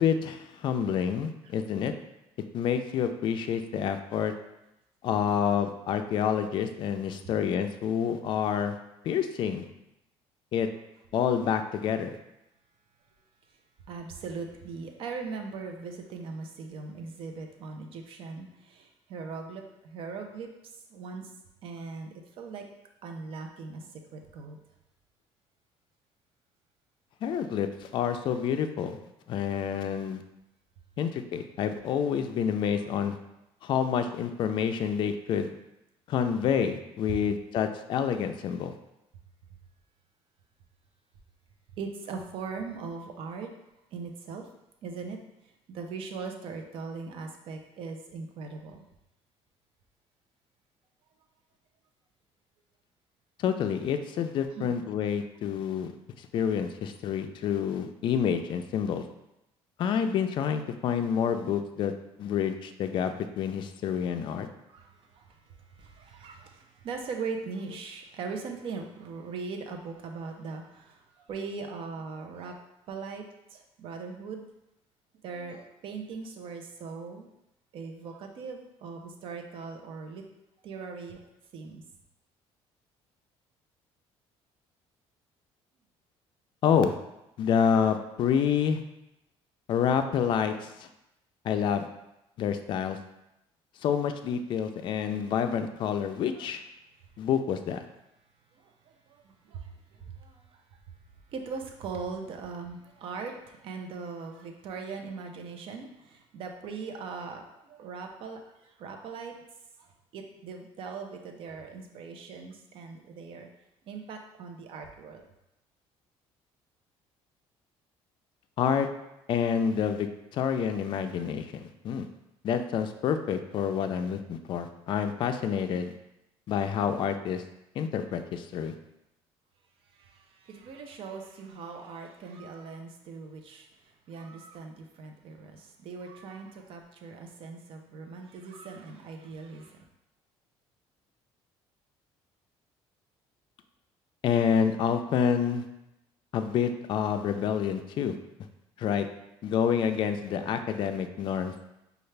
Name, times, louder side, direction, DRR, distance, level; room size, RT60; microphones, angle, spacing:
voice 1, 0.0-1.9 2.5-4.3 5.0-8.8 9.0-9.7 10.5-10.7 11.1-12.1 27.2-29.0 29.3-30.2 31.0-33.2 33.6-35.5 36.1-38.8 53.4-55.9 56.2-59.0 59.8-61.9 62.2-64.5 86.6-87.0 87.4-88.8 89.7-90.9 91.4-91.9 92.4-93.0 93.8-96.6 97.2-97.8 118.6-118.9 119.3-122.1 122.4-125.9 126.5-127.4 127.8-128.7 144.2-145.6 146.3-148.2 148.8-149.1 149.4-151.5, left 7 dB, 50° left, 7 dB, 0.4 m, -28 dB
voice 2, 13.9-21.3 21.6-22.7 23.0-24.6 32.8-32.9 37.1-37.2 41.8-43.5 43.9-44.5 44.8-45.2 45.4-48.8 54.6-54.8 64.7-72.6 72.9-74.5 75.2-77.3 77.7-80.2 80.6-81.2 81.5-81.8 96.3-96.5 98.5-100.9 101.3-109.3 109.8-113.5 113.9-115.2 129.9-139.9, right 4 dB, 55° right, 4 dB, 0.6 m, -40 dB
5.5 x 2.4 x 3.2 m, 0.88 s
cardioid pair, 155°, 11 cm